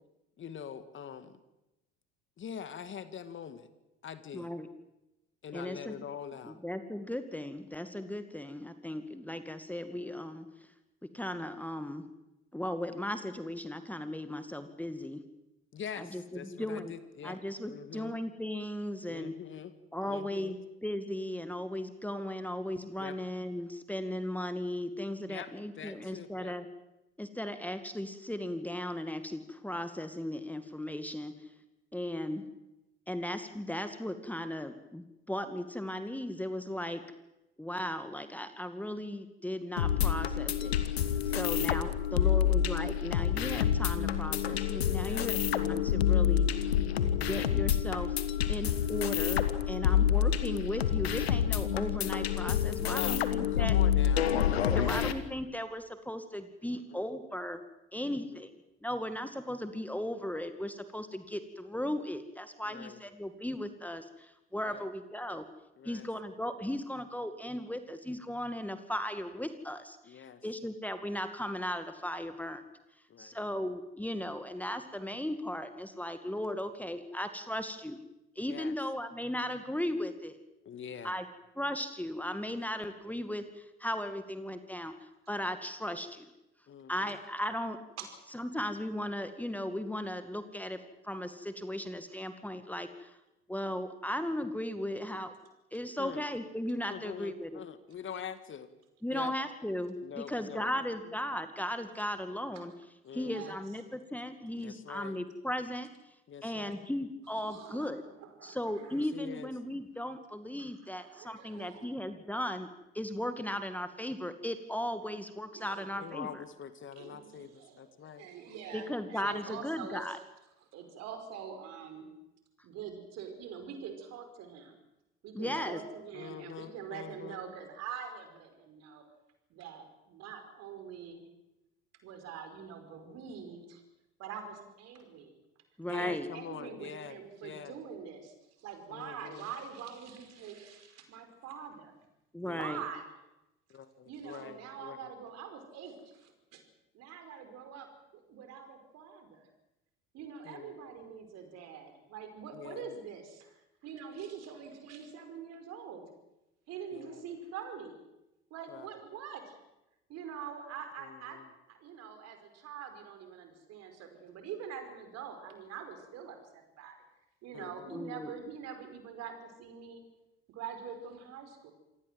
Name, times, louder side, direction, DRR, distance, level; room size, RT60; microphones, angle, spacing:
voice 1, 0.4-1.4 2.4-3.7 4.0-4.5 5.4-6.6 15.7-18.1 19.1-19.7 20.0-20.6 23.0-23.2 25.3-26.6 41.2-41.6 42.1-42.5 44.9-45.3 46.2-47.0 49.8-50.3 52.8-53.2 53.5-55.1 56.7-57.1 58.0-58.5 62.6-63.0 64.6-64.9 65.3-65.4 65.8-66.1 70.0-70.4 73.1-73.4 78.5-78.8 80.6-81.1 86.7-87.2 96.0-96.2 96.9-98.7 99.1-99.3 100.0-100.7 103.0-103.5 104.6-105.2 106.3-106.9 108.9-109.5 115.9-118.3 119.2-119.6 125.4-125.7 126.1-127.4 135.9-137.8 138.9-139.5 142.4-142.7 143.7-145.1 150.4-150.7 152.5-152.9 156.9-157.2 158.7-158.9 161.0-161.4 167.5-167.9, left 8 dB, 40° left, 12 dB, 1.9 m, -45 dB
voice 2, 4.3-4.7 5.5-6.0 6.5-10.5 11.1-12.0 12.5-15.2 16.0-16.9 17.2-19.3 19.9-26.7 27.2-31.3 31.9-32.4 33.1-37.0 37.6-40.8 41.3-46.5 47.2-48.2 48.5-53.8 54.6-57.6 57.9-58.5 58.8-65.5 65.8-72.6 73.2-78.0 78.4-80.4 81.0-81.3 81.6-86.3 86.9-87.8 88.3-90.8 91.0-93.2 93.5-95.3 95.7-97.6 99.0-102.7 103.1-105.9 106.4-108.0 108.4-112.7 112.9-116.3 118.7-120.2 125.3-125.8 135.8-136.3 142.3-142.8 167.9-168.3, left 1 dB, 5° left, 9 dB, 2.1 m, -37 dB
sound 1, 39.8-55.1, left 9 dB, 80° left, 1.5 m, -28 dB
voice 3, 100.6-101.1 103.2-103.6 104.5-104.7 107.3-109.2 110.6-111.9 115.5-116.1 117.0-120.2 120.7-122.1 122.6-124.8 125.2-129.0 129.5-131.2 132.0-133.8 134.2-135.3 135.9-141.9 142.5-143.1 144.0-146.6 146.9-147.9 148.1-149.5 150.1-156.0 156.7-157.9 158.5-159.6 160.1-161.4 161.7-167.0 167.4-170.0 170.5-171.7, right 7 dB, 55° right, 7 dB, 5.2 m, -45 dB
27.0 x 19.0 x 7.7 m, 0.93 s
figure-of-eight pair, 60°, 31 cm